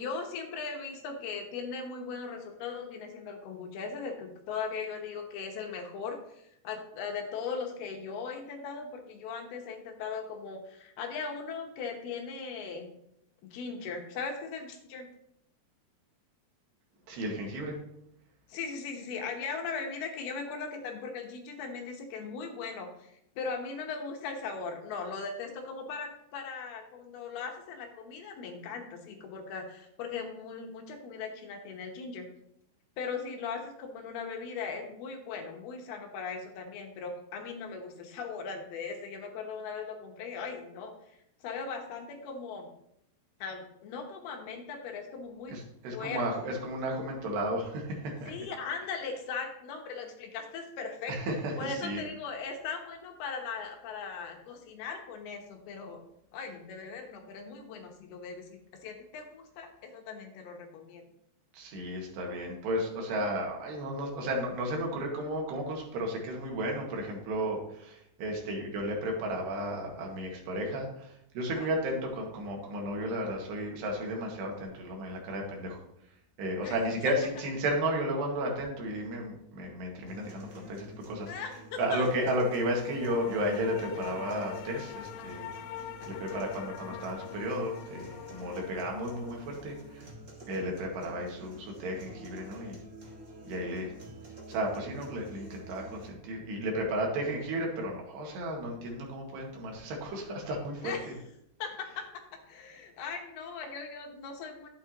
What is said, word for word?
Yo siempre he visto que tiene muy buenos resultados, viene siendo el kombucha. Ese de que todavía yo digo que es el mejor a- a- de todos los que yo he intentado, porque yo antes he intentado como, había uno que tiene ginger, ¿sabes qué es el ginger? Sí, el jengibre. Sí, sí, sí, sí, sí. Había una bebida que yo me acuerdo que también, porque el ginger también dice que es muy bueno, pero a mí no me gusta el sabor, no, lo detesto como para, para cuando lo haces en la comida, me encanta, sí, como porque, porque mu- mucha comida china tiene el ginger, pero si lo haces como en una bebida, es muy bueno, muy sano para eso también, pero a mí no me gusta el sabor de ese, yo me acuerdo una vez lo compré y, ay, no, sabe bastante como, a- no como a menta, pero es como muy Es, es como ajo- es fuerte. como un ajo mentolado. Sí, ándale, exacto. No, hombre, lo explicaste es perfecto. Por eso te Sí. digo, está bueno para la, para cocinar con eso, pero, ay, de beber no, pero es muy bueno si lo bebes. Si, si a ti te gusta, eso también te lo recomiendo. Sí, está bien. Pues, o sea, ay, no, no, o sea, no, no se me ocurre cómo, cómo, cons- pero sé que es muy bueno. Por ejemplo, este, yo, yo le preparaba a mi expareja. Yo soy muy Ajá. atento con- como, como novio, la verdad, soy, o sea, soy demasiado atento y luego me ven la cara de pendejo. Eh, o sea, ni siquiera sin, sin ser novio, luego ando atento y me, me, me terminan dejando plantar ese tipo de cosas. A lo que, a lo que iba es que yo, yo a ella le preparaba test, este, le preparaba cuando, cuando estaba en su periodo, eh, como le pegaba muy, muy, muy fuerte, eh, le preparaba ahí su, su té de jengibre, ¿no? Y, y ahí le, o sea, pues sí, ¿no? Le, le intentaba consentir. Y le preparaba té de jengibre, pero no, o sea, no entiendo cómo pueden tomarse esa cosa, está muy fuerte. Ay, no, yo, yo no soy muy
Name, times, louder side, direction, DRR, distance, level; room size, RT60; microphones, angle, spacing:
voice 1, 0.0-12.9 13.5-15.1 18.5-32.3 33.0-40.9 41.4-42.7 43.4-45.6 45.9-46.2 48.3-56.0 56.3-61.0 71.5-71.7 76.6-76.7 77.0-77.1 81.2-82.1 86.0-86.2 90.5-90.8 100.8-101.1 101.6-102.1 102.5-104.7, left 5 dB, 75° left, 3 dB, 2.9 m, -39 dB
voice 2, 17.1-17.8 45.5-48.3 51.1-52.0 61.5-75.8 76.4-81.3 81.8-85.5 86.1-90.1 90.5-92.8 93.4-93.9 94.5-101.1, right 1 dB, 75° right, 0 dB, 3.9 m, -33 dB
sound 1, 80.1-96.1, equal, 40° right, 1.0 m, -49 dB
sound 2, 81.8-90.1, left 11 dB, 90° left, 2.8 m, -45 dB
12.0 x 8.2 x 2.9 m, 0.76 s
omnidirectional pair, 4.8 m